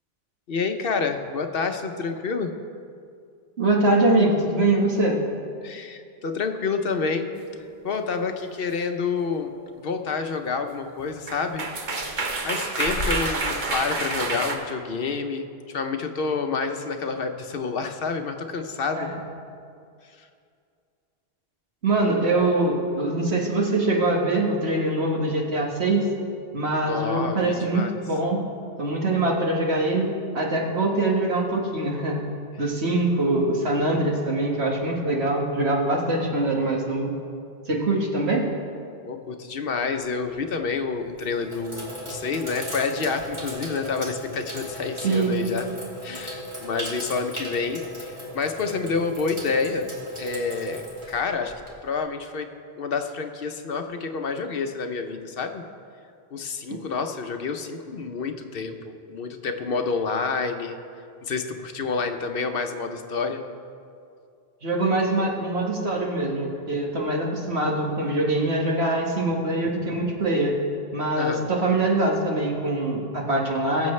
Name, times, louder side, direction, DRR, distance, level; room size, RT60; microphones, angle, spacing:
voice 1, 0.5-2.5 5.6-7.3 7.8-9.5 9.8-11.7 12.4-19.1 20.2-20.3 26.8-28.0 39.0-45.7 46.0-49.9 50.2-51.5 51.8-52.5 52.8-55.6 56.3-60.8 61.2-63.4 71.2-71.5, left 4 dB, 65° left, 6 dB, 0.9 m, -28 dB
voice 2, 3.6-5.2 19.0-19.2 21.8-26.1 26.5-28.4 28.8-30.1 30.3-32.2 32.6-37.1 37.7-38.4 45.0-45.4 64.6-70.5 70.9-73.9, right 2 dB, 90° right, -1 dB, 1.9 m, -23 dB
sound 1, 9.3-9.5 11.0-11.1 11.3-14.6, right 2 dB, 50° right, 1.1 m, -28 dB
Sink (filling or washing), 40.0-40.4 41.1-52.0, equal, 30° right, 2.0 m, -37 dB
21.0 x 7.1 x 3.2 m, 2.3 s
omnidirectional pair, 1.1 m